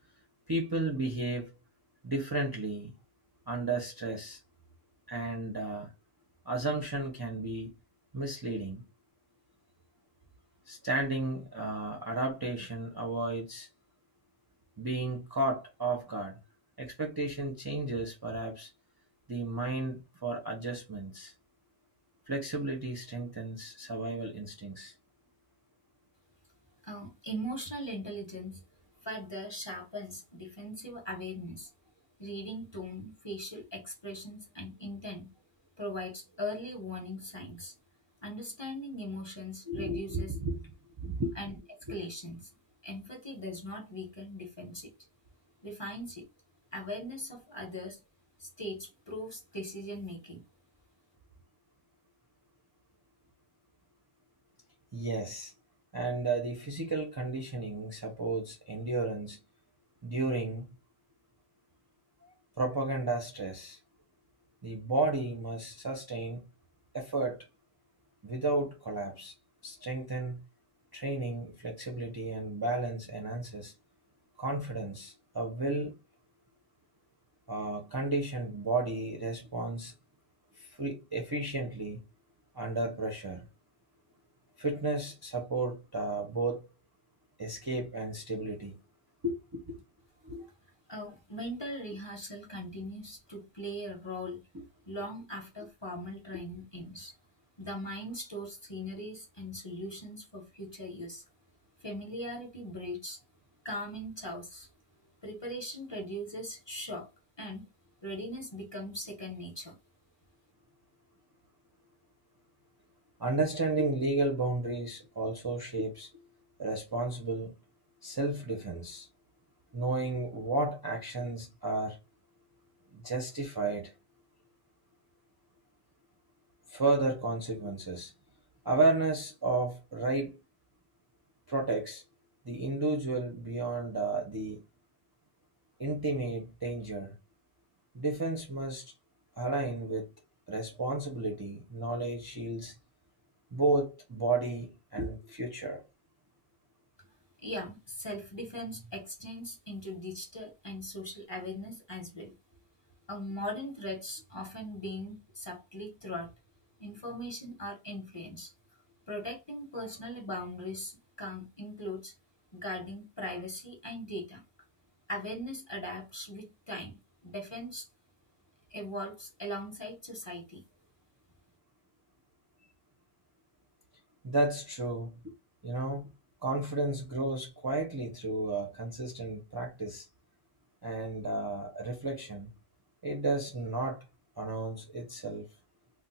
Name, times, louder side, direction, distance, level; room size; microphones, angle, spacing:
voice 1, 0.5-1.5 2.0-2.9 3.5-4.4 5.1-5.9 6.5-7.7 8.1-8.8 10.7-13.7 14.8-16.4 16.8-18.7 19.3-21.3 22.3-24.9 39.7-40.5 41.0-41.3 41.9-42.0 54.9-55.5 55.9-59.4 60.0-60.7 62.2-62.3 62.6-63.8 64.6-66.4 66.9-67.4 68.2-69.3 69.6-70.4 70.9-73.7 74.4-75.9 77.5-79.9 80.8-82.0 82.6-83.5 84.6-86.6 87.4-88.8 89.2-89.3 89.7-89.8 90.2-90.4 113.2-116.1 116.6-117.5 118.0-119.1 119.7-122.0 122.9-123.9 126.7-128.1 128.7-130.4 131.5-132.0 132.5-134.6 135.8-137.1 137.9-138.8 139.4-140.1 140.5-142.7 143.5-145.8 174.2-175.2 175.6-176.1 176.4-180.0 180.8-182.5 183.0-184.0 184.4-185.5, right 2 dB, 30° right, 0.5 m, -33 dB
voice 2, 26.8-28.6 29.0-31.7 32.2-35.3 35.8-37.7 38.2-40.3 41.4-41.6 41.9-42.5 42.8-44.9 45.6-46.2 46.7-48.0 48.4-50.4 90.9-94.4 94.9-97.1 97.6-101.2 101.8-103.2 103.6-104.7 105.2-107.1 107.4-107.6 108.0-109.7 147.4-152.3 153.1-156.3 156.8-158.5 159.1-162.1 162.5-164.4 165.1-167.9 168.7-170.6, left 1 dB, 25° left, 0.8 m, -40 dB
2.3 x 2.2 x 3.9 m
omnidirectional pair, 1.1 m